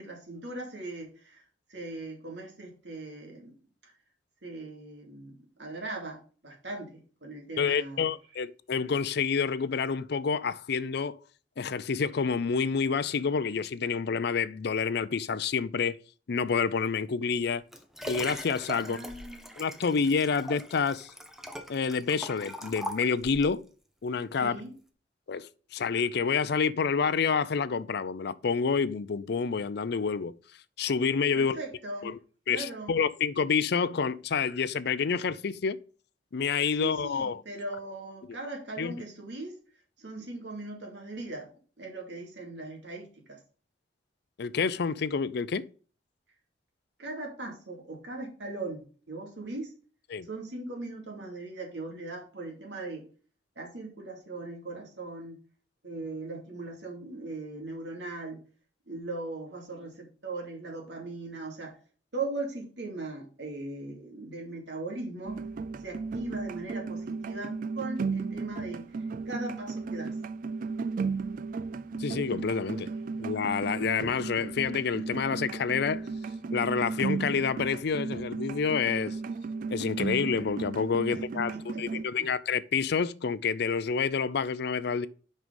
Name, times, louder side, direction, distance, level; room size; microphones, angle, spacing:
voice 1, 0.0-1.4 1.7-3.5 3.8-3.9 4.4-8.1 18.8-19.5 24.4-24.7 31.3-32.1 32.5-32.9 36.8-39.5 40.0-41.5 41.8-43.4 47.0-49.7 50.2-53.0 53.6-55.4 55.8-58.4 58.9-61.8 62.1-65.4 65.8-70.1 81.3-82.3, right 2 dB, 70° right, 2.6 m, -39 dB
voice 2, 7.6-11.2 11.6-16.0 16.3-17.6 18.1-19.0 19.6-21.1 21.7-23.6 24.0-24.6 25.3-30.3 30.8-31.6 32.0-32.2 32.5-35.8 36.3-37.4 38.8-38.9 44.4-45.7 50.1-50.3 72.0-72.9 73.2-76.0 76.5-79.2 79.7-85.1, left 5 dB, 60° left, 0.5 m, -28 dB
Liquid, 17.3-23.6 24.2-24.3, equal, ahead, 0.8 m, -41 dB
sound 1, 65.2-82.0, right 4 dB, 50° right, 0.3 m, -35 dB
6.1 x 5.5 x 5.2 m
head